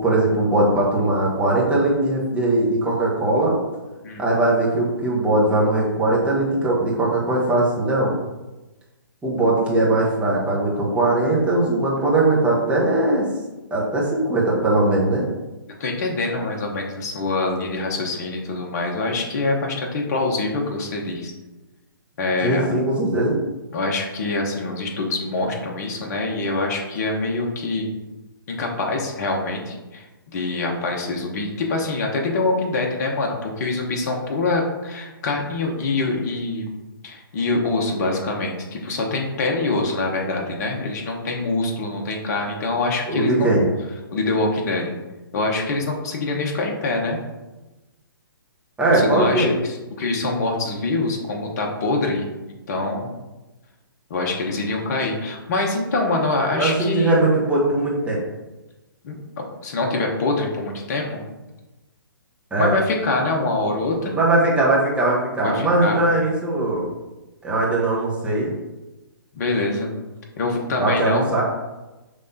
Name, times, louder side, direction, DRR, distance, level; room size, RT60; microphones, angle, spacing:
voice 1, 0.0-3.6 4.2-8.1 9.2-13.3 13.7-15.3 22.4-23.4 43.1-43.7 48.8-49.5 56.5-58.2 62.5-62.7 64.1-66.9 67.4-68.5 70.8-71.4, right 2 dB, 10° right, -4 dB, 1.0 m, -20 dB
voice 2, 15.8-21.3 22.2-22.7 23.7-27.9 28.5-36.7 37.0-43.5 44.1-44.9 45.3-47.2 48.9-53.2 54.1-57.2 59.0-59.2 59.6-61.2 62.6-64.1 65.4-66.0 69.3-69.9 70.4-71.3, left 2 dB, 45° left, 1 dB, 1.0 m, -25 dB
5.6 x 3.3 x 2.7 m, 1.1 s
hypercardioid pair, 135°, 12 cm